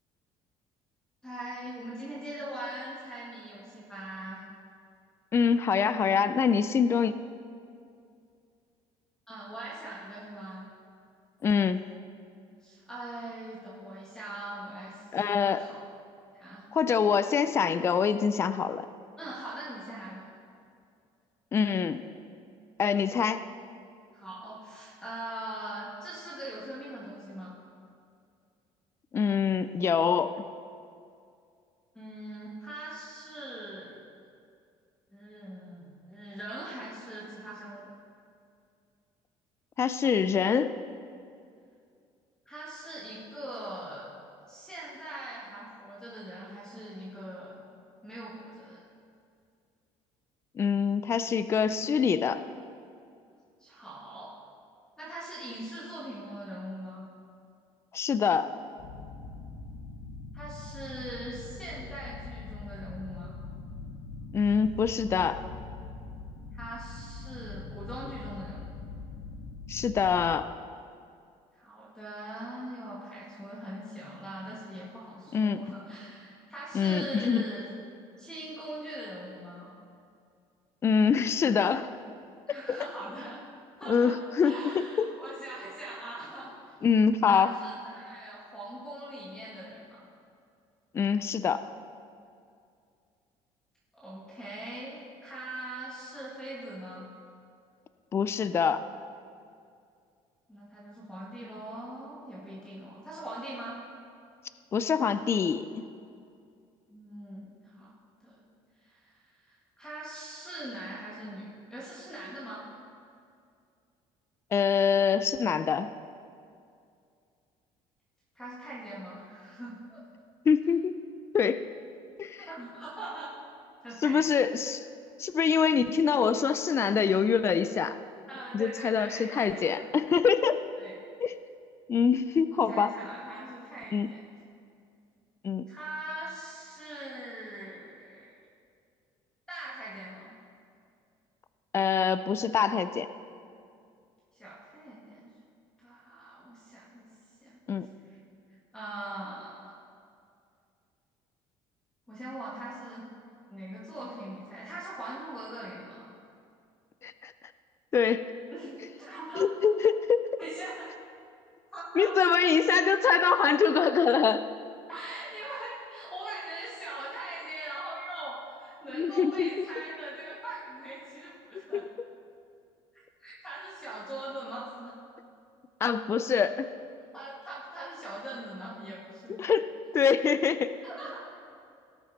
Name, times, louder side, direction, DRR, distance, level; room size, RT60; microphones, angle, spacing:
voice 1, 1.2-4.4 9.3-10.7 12.6-15.8 16.3-16.7 19.2-20.3 24.1-27.5 31.9-34.1 35.1-37.9 42.5-44.1 44.5-47.6 48.0-48.8 53.6-54.3 55.0-57.1 60.3-63.3 66.5-68.7 71.5-77.7 78.2-79.7 82.5-83.4 83.8-86.8 87.3-90.0 93.9-97.1 100.5-103.8 106.9-107.9 108.2-108.4 108.8-112.6 118.4-120.0 122.4-123.3 123.8-124.2 128.3-129.8 130.8-131.0 132.5-134.2 135.7-138.4 139.5-140.3 144.3-145.3 145.8-147.6 148.0-148.2 148.7-149.7 152.1-153.0 153.5-156.1 158.5-159.4 160.4-160.9 161.7-162.1 164.9-171.8 173.2-174.9 177.1-179.4 180.8-181.2, right 1 dB, 5° left, -7 dB, 1.9 m, -41 dB
voice 2, 5.3-7.1 11.4-11.9 15.1-15.7 16.7-18.9 21.5-22.0 22.8-23.4 29.1-30.4 39.8-40.7 50.6-52.4 57.9-58.5 64.3-65.4 69.7-70.5 75.3-75.7 76.7-77.4 80.8-81.9 82.7-82.8 83.9-85.1 86.8-87.6 90.9-91.6 98.1-98.9 104.7-105.9 114.5-115.9 120.5-121.0 121.3-121.6 122.2-122.5 124.0-124.9 125.2-128.0 128.5-130.6 131.2-131.3 131.9-132.9 133.9-134.1 135.4-135.7 141.7-143.1 147.7-147.9 157.0-157.3 157.9-158.3 159.4-160.2 162.0-164.4 168.9-169.6 171.7-171.8 175.8-176.7 179.3-180.7, left 6 dB, 25° left, 13 dB, 0.3 m, -25 dB
sound 1, 58.8-70.3, left 3 dB, 75° left, 1.7 m, -42 dB
18.0 x 7.1 x 4.2 m, 2.4 s
cardioid pair, 145°, 11 cm